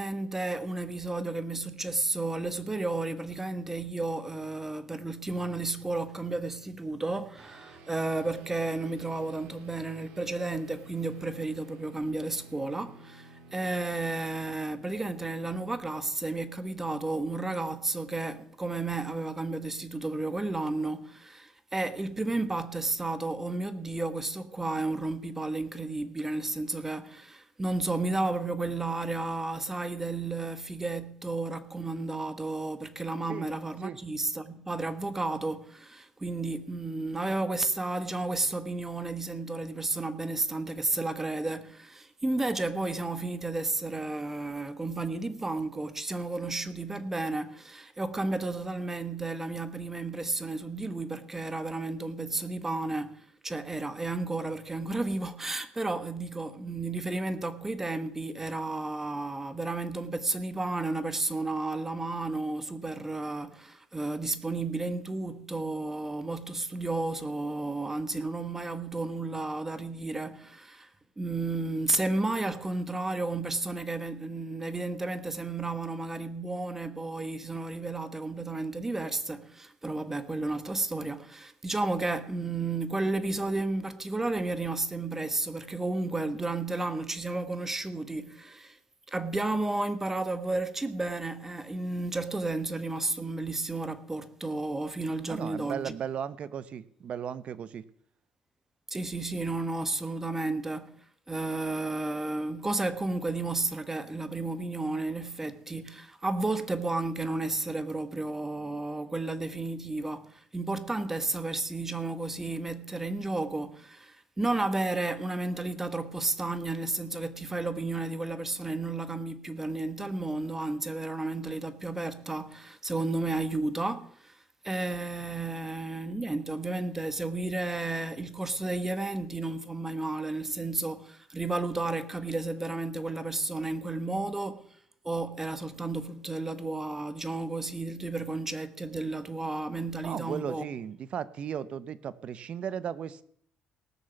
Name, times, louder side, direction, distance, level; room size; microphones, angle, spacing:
voice 1, 0.0-70.9 71.2-88.8 89.1-95.9 98.9-100.9 101.3-124.4 124.6-134.7 135.0-140.7, right 2 dB, 15° right, 1.2 m, -32 dB
sound 1, 7.4-19.1, right 2 dB, 85° right, 2.3 m, -53 dB
voice 2, 95.3-97.8 140.0-143.2, right 8 dB, 50° right, 0.8 m, -36 dB
18.5 x 6.5 x 7.1 m
cardioid pair, 115°, 3 cm